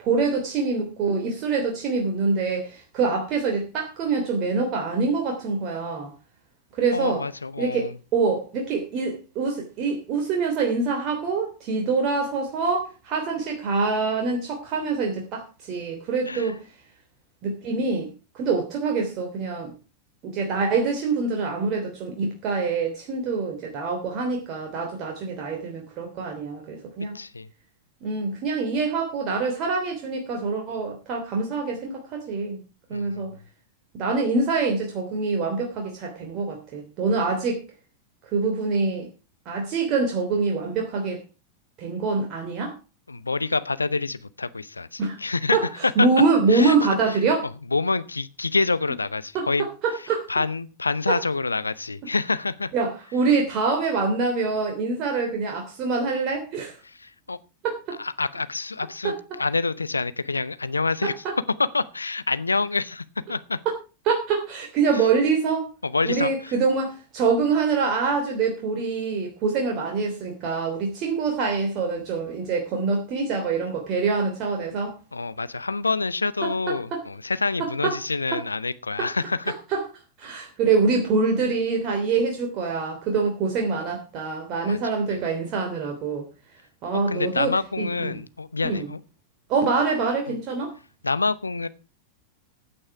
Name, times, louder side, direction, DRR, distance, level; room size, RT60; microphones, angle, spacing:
voice 1, 0.0-6.1 6.7-7.3 7.6-16.6 17.4-18.1 18.3-19.7 20.2-27.2 28.0-32.6 32.9-33.3 33.9-37.6 38.3-39.1 39.4-41.2 41.8-42.7 45.0-45.2 45.5-47.4 49.3-50.3 51.1-51.2 52.7-56.7 57.6-58.0 59.0-59.4 61.0-61.3 63.6-63.7 64.0-65.7 66.0-74.9 76.4-77.0 77.6-78.0 78.3-78.4 79.0-79.1 79.5-79.8 80.2-86.2 86.8-88.2 88.6-88.9 89.5-90.7, right 4 dB, 40° right, 2 dB, 3.1 m, -25 dB
voice 2, 6.9-7.9 16.3-16.5 27.1-27.5 32.9-33.3 43.1-45.6 45.8-46.1 46.5-46.8 47.7-49.7 50.3-52.7 57.0-57.4 58.0-61.1 61.6-63.6 65.8-66.5 75.1-79.5 84.6-84.8 87.1-89.0 91.0-91.7, left 3 dB, 80° left, 16 dB, 0.8 m, -27 dB
15.5 x 8.9 x 4.7 m, 0.31 s
figure-of-eight pair, 90°, 0 cm